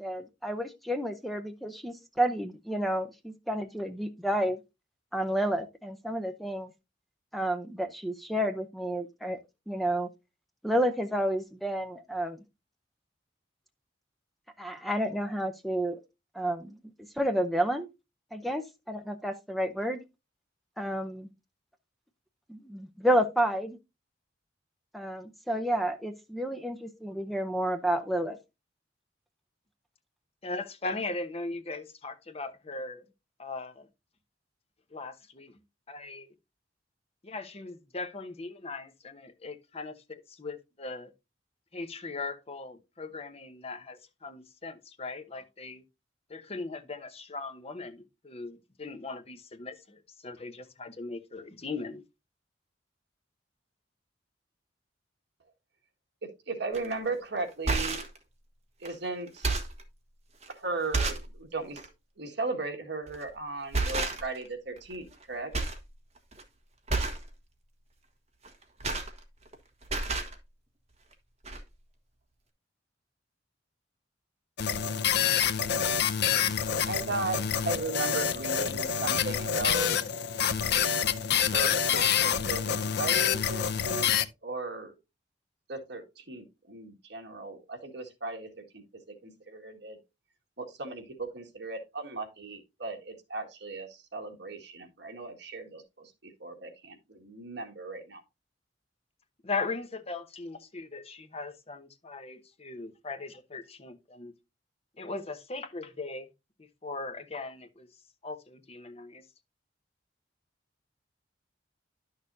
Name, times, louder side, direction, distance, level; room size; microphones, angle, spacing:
voice 1, 0.0-4.6 5.1-6.7 7.3-9.4 9.7-10.1 10.6-12.4 14.6-16.0 16.3-16.7 17.2-17.9 18.3-20.0 20.8-21.3 22.5-23.8 24.9-28.4, right 1 dB, ahead, 0.7 m, -30 dB
voice 2, 30.4-33.1 33.4-33.9 34.9-35.6 35.9-36.3 37.2-41.1 41.7-45.8 46.3-52.0 99.4-104.3 105.0-106.3 106.8-107.9 108.2-109.2, left 3 dB, 35° left, 0.9 m, -39 dB
voice 3, 56.5-58.1 58.8-59.5 60.5-61.8 62.2-65.5 76.9-79.9 81.5-82.6 83.0-84.1 84.4-84.9 85.7-88.8 89.2-90.0 90.6-98.2, right 3 dB, 65° right, 1.9 m, -37 dB
sound 1, 56.7-56.9 57.5-58.2 58.8-58.9 59.3-59.8 60.4-60.5 60.9-61.3 61.7-61.9 63.1-63.3 63.7-64.5 64.8-65.2 65.5-65.9 66.2-66.4 66.9-67.3 68.4-69.6 69.8-70.4 71.1-71.2 71.4-71.6, right 3 dB, 35° right, 1.3 m, -30 dB
sound 2, 74.6-84.2, left 8 dB, 60° left, 0.6 m, -27 dB
11.5 x 6.5 x 2.7 m
head